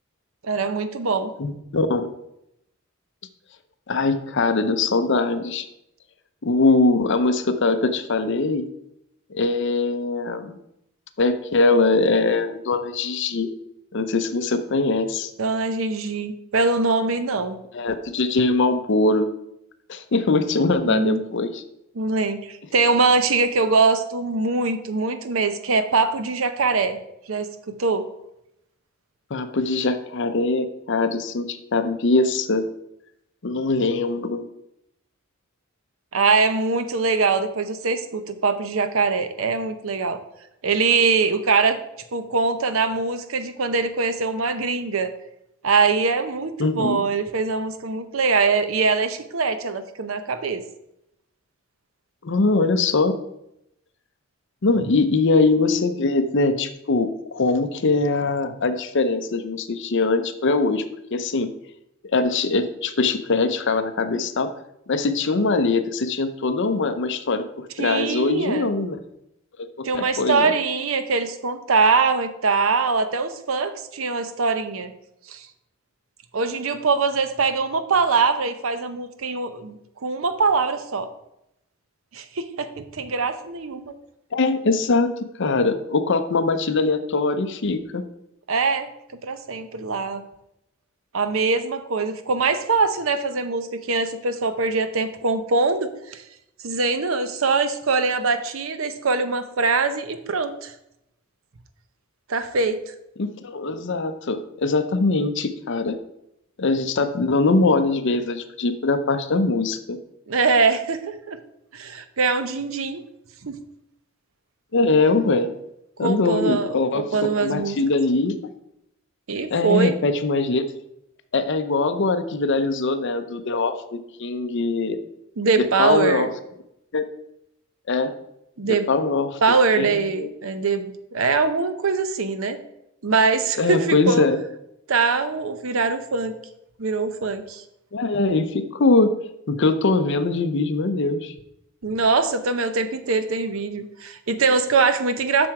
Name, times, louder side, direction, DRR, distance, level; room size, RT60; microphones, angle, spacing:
voice 1, 0.4-1.3 15.4-17.6 20.8-21.2 22.0-27.0 27.3-28.1 36.1-40.2 40.6-41.8 42.1-45.1 45.6-50.6 67.8-68.7 69.8-74.9 75.3-75.5 76.3-81.1 82.1-83.9 88.5-88.9 89.2-90.2 91.1-96.2 96.6-100.7 102.3-102.8 110.3-111.4 111.7-113.0 113.4-113.6 116.0-117.8 119.3-119.9 125.4-126.3 128.6-128.9 129.4-132.6 133.0-134.2 134.9-136.3 136.8-137.6 141.8-145.5, right 4 dB, 75° right, 10 dB, 0.8 m, -22 dB
voice 2, 1.4-2.1 3.9-5.7 6.4-8.7 9.3-10.6 11.2-13.5 13.9-15.3 17.7-19.3 19.9-21.6 29.3-32.6 33.4-34.4 46.6-47.0 52.2-53.1 54.6-60.8 61.1-61.5 62.1-64.5 64.9-69.0 69.8-70.5 84.3-85.1 85.4-88.0 103.2-106.0 106.6-110.0 114.7-115.5 116.0-117.1 117.4-118.3 119.5-120.7 121.3-125.0 125.6-126.3 126.9-127.0 127.9-128.1 128.6-129.4 129.8-129.9 130.1-130.3 133.6-134.4 137.9-139.1 139.5-141.3, left 3 dB, 60° left, 10 dB, 0.7 m, -22 dB
7.5 x 6.2 x 4.8 m, 0.81 s
head